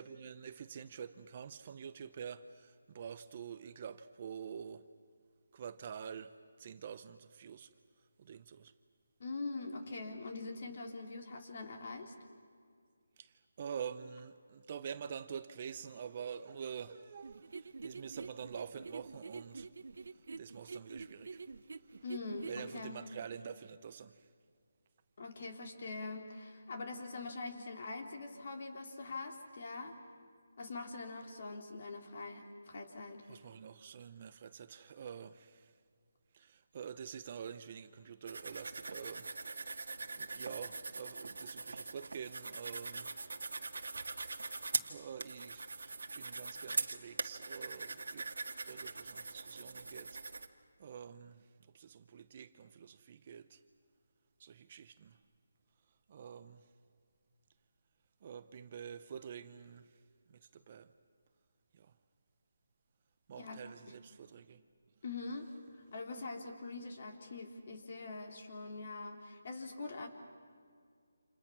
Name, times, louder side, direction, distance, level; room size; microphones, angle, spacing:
voice 1, 0.0-4.8 5.5-7.7 8.2-8.7 13.2-19.7 20.1-21.4 21.9-22.0 22.4-24.3 33.3-35.7 36.3-39.4 39.6-43.2 44.6-48.3 48.7-50.2 50.8-53.6 54.4-55.2 56.1-56.7 58.2-60.0 60.3-60.9 61.7-61.9 63.3-64.6, right 7 dB, 30° right, 0.7 m, -47 dB
voice 2, 9.2-12.1 22.0-23.0 25.2-30.0 30.6-33.2 63.3-63.6 65.0-70.1, left 3 dB, 40° left, 3.4 m, -43 dB
sound 1, 17.2-22.7, right 4 dB, 55° right, 0.9 m, -46 dB
sound 2, 38.3-50.5, right 3 dB, 75° right, 1.7 m, -42 dB
29.5 x 28.5 x 6.1 m
hypercardioid pair, 170°, 0 cm